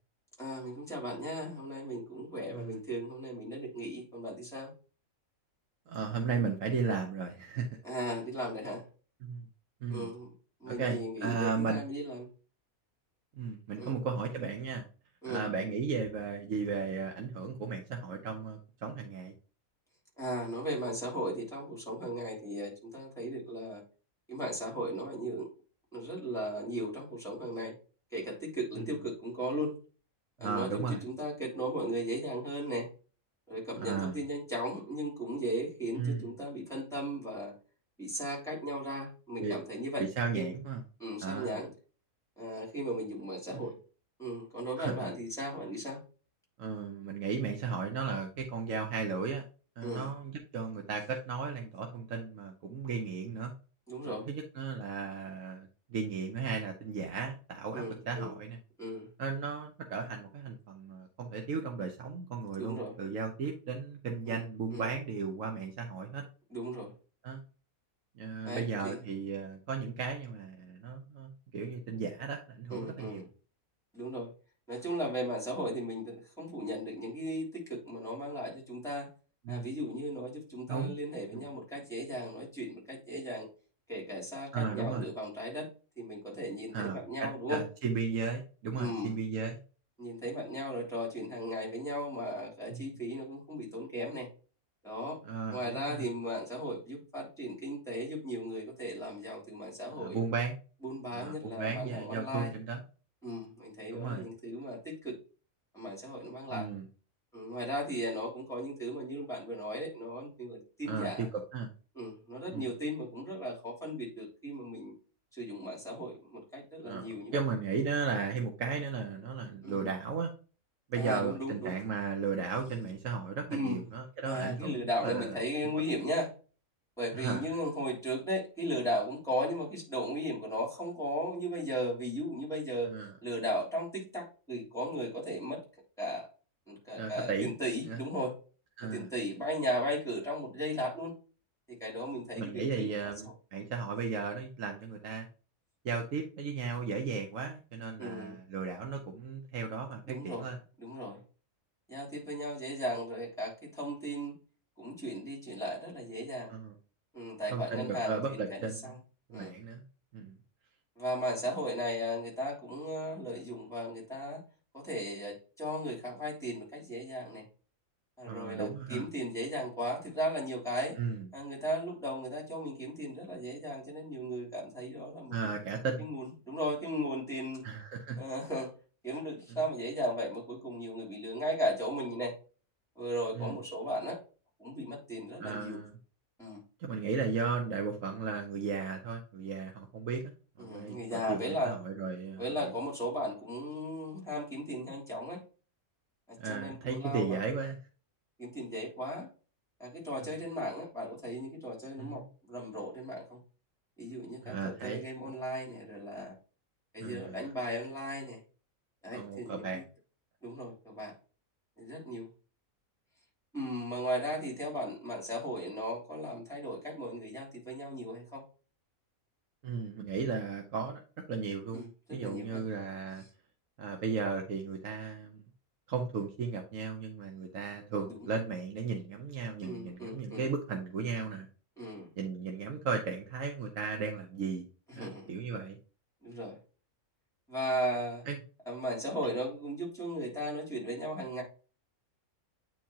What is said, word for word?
À, mình cũng chào bạn nha. Hôm nay mình cũng khỏe và bình thường, hôm nay mình đã được nghỉ, còn bạn thì sao? Ờ, hôm nay mình phải đi làm rồi. À, đi làm rồi hả? Ừm, ừm, Ừm, ô mình thì nghỉ bữa à, thứ mình Hai mới đi làm. ừm, mình có một Ừm, câu hỏi cho bạn nha. À, ừm. bạn nghĩ về về gì về, à, ảnh hưởng của mạng xã hội trong, ơ, cuộc sống hàng ngày? À, nói về mạng xã hội thì trong cuộc sống hàng ngày thì, à, chúng ta thấy được là cái mạng xã hội nó ảnh hưởng nó rất là nhiều trong cuộc sống hàng ngày, kể cả tích cực lẫn tiêu Ừm, cực cũng có luôn. À, nó ờ, đúng giúp rồi, cho chúng ta kết nối mọi người dễ dàng hơn nè, rồi cập nhật thông ờ, tin nhanh chóng, nhưng cũng dễ khiến cho chúng ừm, ta bị phân tâm và bị xa cách nhau ra, mình bị cảm thấy như vậy. bị sao Nhưng nhãng, phải hông? ừm, sao À, nhãng, à, khi mà mình dùng mạng xã hội. Ừm, còn đối với bạn thì sao? Bạn nghĩ sao? ờ, mình nghĩ mạng xã hội nó là cái con dao hai lưỡi á, ơ, Ừm, nó giúp cho người ta kết nối, lan tỏa thông tin mà cũng gây nghiện nữa. đúng Ờ, rồi. thứ nhất á là gây nghiện, thứ hai là tin giả, tạo áp lực Ừm, xã ừm, hội nè. ừm, Nó nó nó trở thành một cái thành phần, ờ, không thể thiếu trong đời sống con người đúng luôn, rồi. từ giao tiếp đến kinh Ừm, doanh, buôn ừm, bán đều qua mạng xã hội hết. đúng rồi. Đó, ờ, bây Đấy, giờ thì thì, ờ, có những cái nhưng mà nó nó, kiểu như, tin giả đó, nó ảnh hưởng ừm, rất là ừm. nhiều. Đúng rồi. Nói chung là về mạng xã hội thì mình vẫn không phủ nhận được những cái tích cực mà nó mang lại cho chúng ta. À, ví Ừm, dụ như nó giúp chúng ta đúng, liên hệ với ừm, nhau một cách dễ dàng, nói chuyện một cách dễ dàng, kể cả xa cách ờ, đúng nhau rồi, nửa vòng trái đất thì mình có thể nhìn thấy ờ, mặt cách, nhau, đúng không? ờ, xuyên biên giới, đúng rồi, xuyên Ừm, biên giới. nhìn thấy mặt nhau rồi trò chuyện hàng ngày với nhau mà cái Ừm, chi phí nó cũng không bị tốn kém này. Đó, ờ, ngoài đúng, ra ơ, thì mạng xã hội giúp phát triển kinh tế, giúp nhiều người có thể làm giàu từ mạng xã ờ, hội. buôn bán, Buôn bán, ờ, nhất buôn là bán bán và hàng giao thương online. trên đó, Ừm, mình thấy đúng đó là rồi, những thứ mà tích cực mà mạng xã hội nó mang lại. ừm, Ừm, ngoài ra thì, à, nó cũng có những thứ mà như bạn vừa nói đấy, nó như là tin ờ, tiêu giả. cực ha. Ừm, nó rất nhiều Ừm. tin mà cũng rất là khó phân biệt được khi mà mình sử dụng mạng xã hội một cách rất là Ờ, nhiều như cái vậy. mình nghĩ đó là thêm một cái nữa là nó là lừa Ừm, đảo á. Bây à, giờ đúng, cái đúng, tình đúng. trạng mà lừa đảo trên mạng xã hội rất là Ừm, nhiều đó, cái đó à, ảnh cái hưởng lừa rất đảo này mình là thấy tiêu nguy cực. hiểm nha. Bởi vì À, như hồi trước đấy, cái lừa đảo cũng có nhưng mà cái độ nguy hiểm của nó không có như bây giờ. Ví dụ như bây giờ ờ, lừa đảo trong TikTok thì có người có thể mất cả cả ờ, cả cả tỷ, tiền tỷ, ờ, đúng rồi, cả tiền ờ, tỷ, bay nhà bay cửa trong một giây lát luôn. Thì cái đó mình thấy mình cái nghĩ việc sử thì, dụng mạng ờ, xã hội. mạng xã hội bây giờ nó làm cho người ta giao tiếp với nhau dễ dàng quá, cho nên Ừm, là lừa đảo nó cũng theo đó mà phát đúng triển rồi, lên. đúng rồi. Giao tiếp với nhau dễ dàng, rồi các cái thông tin cũng chuyển đi chuyển lại rất là dễ dàng. Ờ, Ừm, tài thông khoản tin ngân hàng rồi chuyển public cái là xong. trên Ừm. mạng nữa. Ừm, Và mạng xã hội này, à, người ta cũng, ơ, lợi dụng và người ta có thể, à, cho người khác vay tiền một cách dễ dàng này, à, ờ, rồi là đúng rồi ha. kiếm tiền dễ dàng quá. Thực ra là nhiều cái, Ừm, à, người ta lúc đầu người ta cho mình kiếm tiền rất là dễ dàng, cho nên nhiều người cảm thấy đó là một cái à, cả tin. cái nguồn đúng rồi, cái nguồn tiền, ờ, kiếm được Ừm, sao mà dễ dàng vậy mà cuối cùng nhiều người bị lừa. Ngay cả chỗ mình này, vừa rồi có ừm, một số bạn á, cũng bị mất tiền rất là nhiều. ờ. Ừm. Chắc mình nghĩ là do đại bộ phận là người già thôi, người già họ không biết á, họ Ừm, hay người họ già sử dụng với mạng xã là hội rồi, ờ, với là bị, có một số bạn cũng ham kiếm tiền nhanh chóng ấy, à, cho à, nên cũng thấy kiếm lao tiền vào dễ quá. kiếm tiền dễ quá. À, cái trò chơi Ừm, trên mạng á, bạn có thấy những cái trò chơi nó ừm, mọc rầm rộ trên mạng không? Ví dụ như các à, trò chơi thấy, game online này, rồi là cái gì đó đánh à, bài online này. Đấy, ồ, thì cờ những bạc, cái đúng rồi, cờ bạc, thì rất nhiều. Ừm, mà ngoài ra thì theo bạn mạng xã hội nó có làm thay đổi cách mọi người giao tiếp với nhau nhiều hay không? ừm, mình nghĩ là có đó, rất là nhiều luôn. Ừm, Ví rất là dụ nhiều ha. như là, à, bây giờ thì người ta không thường xuyên gặp nhau nhưng mà người ta thường Đúng. lên mạng để nhìn ngắm nhau, nhìn Ừm, nhìn ngắm ừm, những cái ừm, bức hình của nhau nè, ừm. nhìn nhìn ngắm coi trạng thái của người ta đang làm gì, đó, kiểu như vậy. Đúng rồi. Và, Ấy, à, mạng xã hội nó cũng giúp cho người ta nói chuyện với nhau hàng ngày.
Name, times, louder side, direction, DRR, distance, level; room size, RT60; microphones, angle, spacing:
voice 1, 0.4-4.7 7.8-8.9 9.9-10.3 10.6-12.3 13.7-13.9 15.2-15.4 20.2-23.8 24.3-25.5 25.9-27.7 28.1-29.8 30.4-32.9 33.5-37.5 38.0-40.0 40.3-40.5 41.0-41.7 42.4-43.7 44.2-46.0 49.8-50.1 53.9-54.3 57.7-58.3 58.8-59.1 62.6-63.0 64.3-64.9 66.5-66.9 68.4-69.0 72.7-73.3 73.9-74.3 74.7-79.1 79.5-83.5 83.9-85.7 86.0-87.6 88.8-89.2 90.0-94.3 94.8-95.2 95.5-100.2 100.8-102.5 103.2-105.2 105.7-106.7 107.3-111.3 111.9-114.9 115.3-117.4 119.6-119.8 121.0-121.7 123.5-123.8 124.2-126.3 127.0-132.9 133.2-135.6 136.0-136.3 136.7-138.3 138.9-141.1 141.7-143.1 148.0-148.4 150.1-150.5 150.8-151.2 151.9-154.4 154.8-156.5 157.1-159.0 159.3-159.6 161.0-164.4 164.7-167.4 168.2-171.0 171.3-175.5 176.0-177.6 178.1-178.7 179.0-182.3 182.9-184.2 184.6-185.8 186.4-186.6 190.6-191.8 192.4-195.4 196.3-197.5 198.4-199.3 199.8-202.2 202.5-203.4 204.0-206.4 206.9-208.4 209.0-209.8 210.4-211.1 211.8-212.3 213.5-218.4 221.7-222.6 228.0-228.3 229.6-230.5 231.8-232.1 234.9-235.3 236.2-236.6 237.5-238.2 238.7-241.4, equal, ahead, -4 dB, 3.2 m, -36 dB
voice 2, 5.9-7.7 9.2-9.5 9.8-10.1 10.7-11.8 13.3-14.9 15.3-19.3 28.8-28.9 30.4-31.0 33.8-34.2 36.0-36.2 39.4-39.6 40.0-40.8 41.2-41.6 43.5-43.7 44.8-45.1 46.6-49.4 49.8-53.5 54.0-58.6 59.2-66.2 67.2-67.4 68.2-73.3 79.4-79.7 80.7-80.9 81.3-81.5 84.5-85.1 86.7-89.6 92.7-92.8 95.2-96.1 99.9-100.6 101.1-102.8 103.9-104.2 106.5-106.8 110.9-111.7 112.5-112.7 116.8-120.3 120.9-125.3 127.1-127.4 132.8-133.1 137.0-137.5 137.9-138.0 138.8-139.1 142.4-145.3 145.8-150.6 156.5-156.7 157.5-158.9 159.3-159.8 160.1-160.3 168.3-169.1 171.0-171.3 175.3-176.0 177.6-178.2 179.5-179.6 183.3-183.6 185.4-185.9 186.8-190.3 190.6-192.7 196.4-197.8 202.0-202.2 204.4-205.0 207.0-207.4 209.1-209.8 219.6-221.0 221.3-221.8 222.1-223.2 223.8-225.4 225.9-231.5 232.2-234.6 235.0-235.8 238.3-238.4, right 5 dB, 65° right, 3 dB, 1.2 m, -35 dB
8.8 x 4.6 x 2.8 m, 0.36 s
omnidirectional pair, 1.5 m